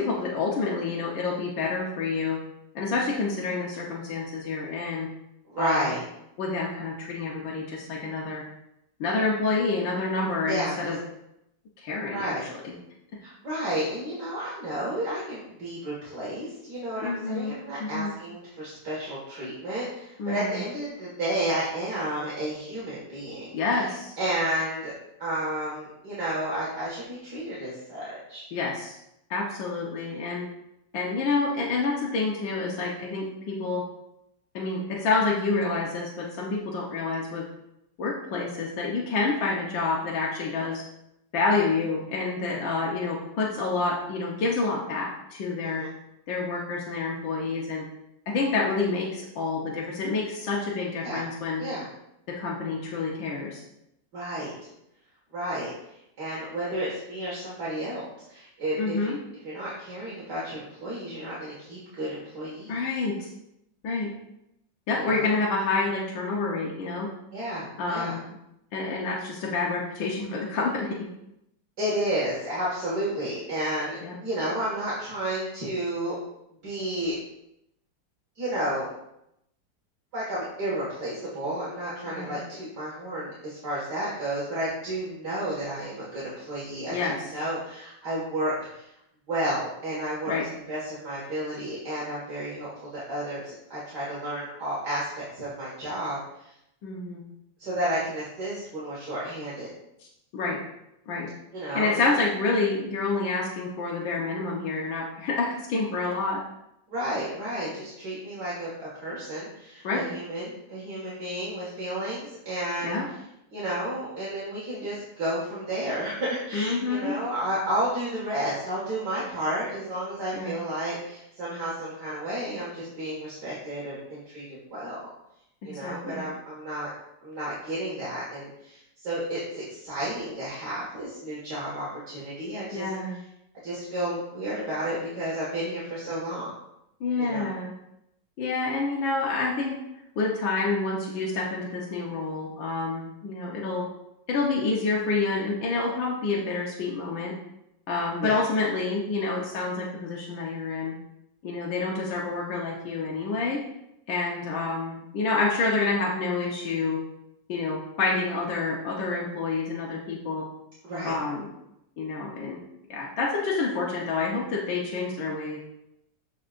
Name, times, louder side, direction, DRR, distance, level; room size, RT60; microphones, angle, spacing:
voice 1, 0.0-2.4 2.8-5.1 5.6-6.0 6.4-8.4 9.0-11.0 11.8-12.7 17.0-17.6 17.8-18.1 20.2-20.6 23.5-24.2 28.5-29.0 29.3-30.5 30.9-33.8 34.5-37.4 38.0-40.8 41.3-45.8 46.3-47.8 48.3-51.6 52.3-53.6 58.8-59.2 62.7-63.3 63.8-64.2 64.9-67.1 67.8-68.3 68.7-71.1 74.0-74.2 82.1-82.4 86.9-87.3 90.3-90.4 96.8-97.2 100.3-100.6 101.1-101.3 101.7-106.4 109.8-110.0 112.8-113.1 116.5-117.2 120.3-120.5 125.6-126.2 132.7-133.2 137.0-137.7 138.4-139.8 140.2-143.9 144.3-147.3 147.9-150.9 151.4-153.6 154.1-157.0 157.5-160.5 161.0-161.5 162.0-162.6 162.9-165.6, left 3 dB, 90° left, -3 dB, 1.8 m, -28 dB
voice 2, 5.5-6.0 10.5-10.9 12.1-12.5 13.2-23.9 24.2-24.9 25.2-28.4 45.6-45.9 51.0-51.2 51.6-51.9 54.1-54.5 55.3-59.1 59.4-62.8 64.9-65.4 67.3-68.2 71.8-76.2 76.6-77.1 78.4-78.9 80.1-88.9 89.3-90.3 90.7-96.5 97.6-99.7 101.5-102.1 106.9-113.0 113.5-125.0 125.6-126.9 127.2-132.9 133.6-136.5 137.2-137.5 148.2-148.4 160.8-161.1, right 1 dB, 60° right, -8 dB, 2.4 m, -32 dB
13.0 x 5.0 x 2.5 m, 0.82 s
omnidirectional pair, 2.0 m